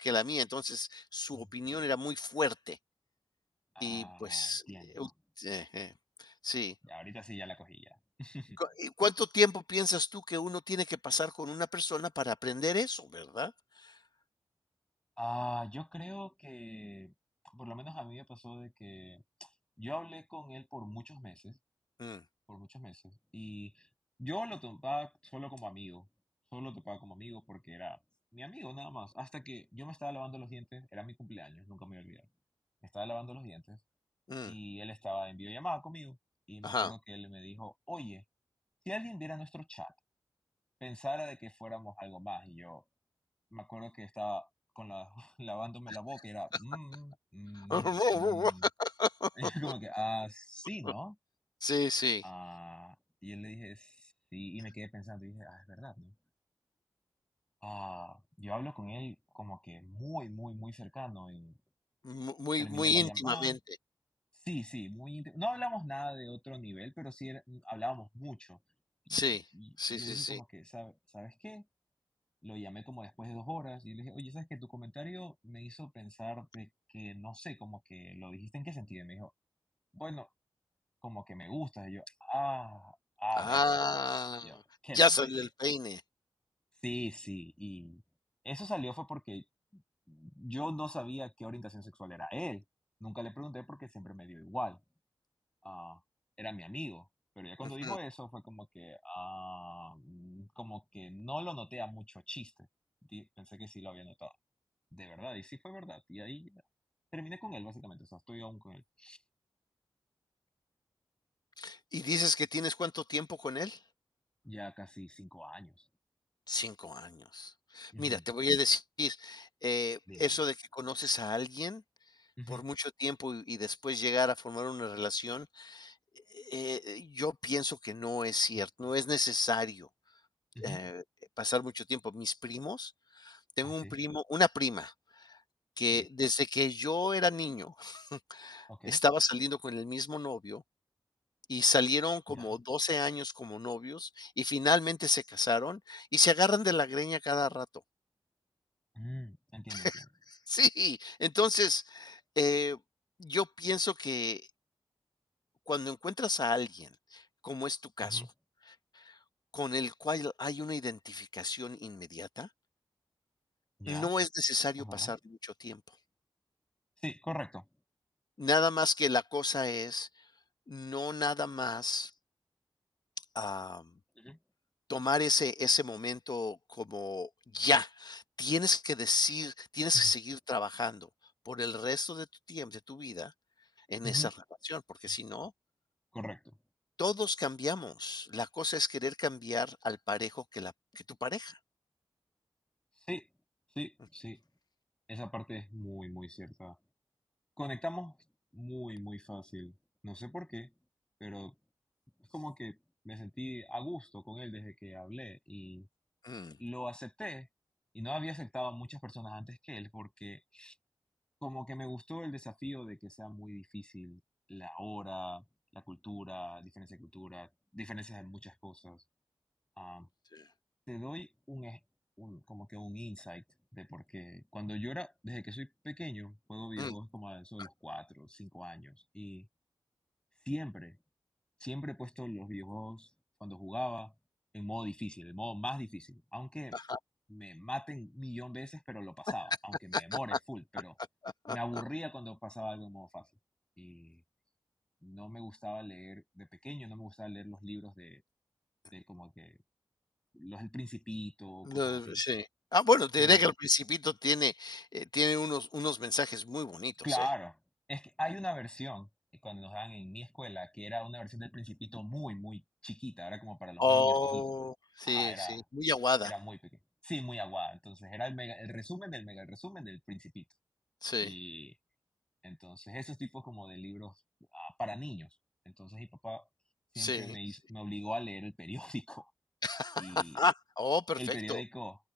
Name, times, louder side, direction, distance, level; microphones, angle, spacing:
voice 1, 0.0-2.8 3.8-5.1 5.4-5.9 6.2-6.7 8.6-13.5 13.8-13.9 22.0-22.2 34.3-34.5 36.6-36.9 45.9-46.0 47.7-49.7 50.8-50.9 51.6-52.2 62.0-63.6 69.1-69.4 69.8-70.4 83.4-84.5 84.9-86.0 97.8-98.0 111.6-113.8 116.5-121.8 122.5-125.9 126.3-129.9 130.6-131.0 131.4-132.9 133.2-134.9 135.3-135.4 135.8-140.6 141.5-147.7 149.7-152.8 153.2-154.4 155.7-158.2 158.7-158.8 159.1-159.2 159.5-162.5 163.9-165.2 165.4-165.8 168.4-170.1 170.7-172.1 173.3-173.8 174.9-181.1 181.5-183.3 183.9-184.3 184.6-185.5 187.0-190.7 191.2-191.6 206.2-206.6 220.3-220.4 226.8-226.9 227.6-227.7 236.7-237.0 239.9-240.0 241.2-241.6 251.6-256.9 263.8-266.3 271.0-271.3 276.9-277.4 279.6-281.6, left 3 dB, 50° left, 1.1 m, -32 dB
voice 2, 3.8-5.1 6.9-8.6 15.2-17.1 17.5-19.5 19.8-21.6 22.5-23.9 24.2-26.0 26.5-28.0 28.3-32.3 32.9-33.8 34.5-36.2 36.5-38.2 38.9-39.9 40.8-42.8 43.5-44.5 44.8-48.6 49.4-51.2 52.2-53.0 53.2-56.1 57.6-61.5 62.6-63.6 64.4-68.6 69.1-69.2 69.5-71.6 72.4-76.7 76.9-79.3 79.9-80.3 81.0-85.0 86.8-88.0 88.4-89.4 90.1-92.6 93.0-94.8 95.6-96.0 96.4-97.1 97.4-102.5 103.1-104.3 104.9-106.6 107.1-109.2 114.5-115.9 117.9-118.2 120.1-120.4 122.4-122.6 130.6-130.8 133.6-134.0 135.9-136.1 138.7-139.0 142.3-142.5 149.0-149.9 158.0-158.3 163.8-164.1 164.8-165.1 167.0-167.6 174.2-174.4 184.0-184.3 185.0-185.1 186.1-186.4 193.0-193.3 193.8-194.4 195.1-196.8 197.6-198.2 198.5-199.7 200.0-200.7 201.2-201.5 202.3-202.8 203.0-205.9 206.6-207.5 207.9-210.8 211.4-214.2 214.5-215.4 215.7-219.0 219.8-220.1 220.9-221.8 222.2-223.4 223.7-229.5 230.5-231.0 231.6-233.1 233.4-234.1 234.5-236.8 237.3-241.0 241.5-243.3 243.8-244.2 245.0-248.2 248.9-249.6 250.3-252.2 253.2-253.4 257.0-257.6 257.9-259.1 259.4-264.4 265.0-265.6 266.2-266.6 267.0-270.4 271.2-271.7 272.4-274.2 274.5-275.4 275.8-276.5 277.0-279.3 280.0-280.4 281.2-282.0, left 1 dB, 10° left, 7.2 m, -42 dB
wide cardioid pair, 85°, 9 cm